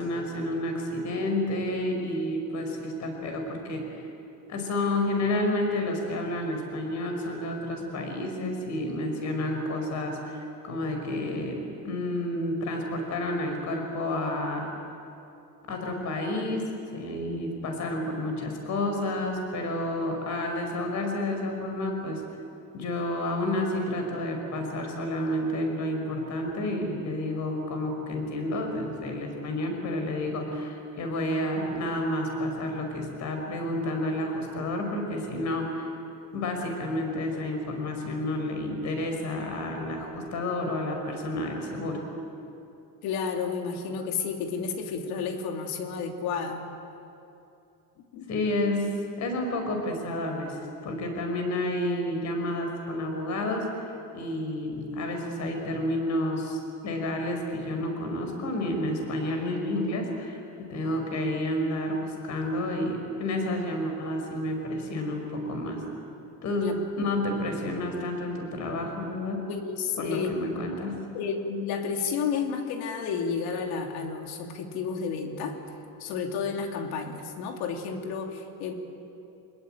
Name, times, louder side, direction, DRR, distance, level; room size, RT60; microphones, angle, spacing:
voice 1, 0.0-3.8 4.5-11.6 11.8-14.7 15.7-22.2 22.7-35.9 36.3-42.0 48.3-48.9 49.2-53.7 54.1-65.8 66.4-69.5 70.0-71.0, left 1 dB, 50° left, 4 dB, 5.3 m, -30 dB
voice 2, 43.0-46.6 48.1-48.2 66.6-66.8 69.5-70.3 71.1-75.6 76.0-78.7, left 6 dB, 90° left, 3 dB, 3.0 m, -31 dB
25.5 x 21.0 x 9.1 m, 2.7 s
cardioid pair, 155°, 36 cm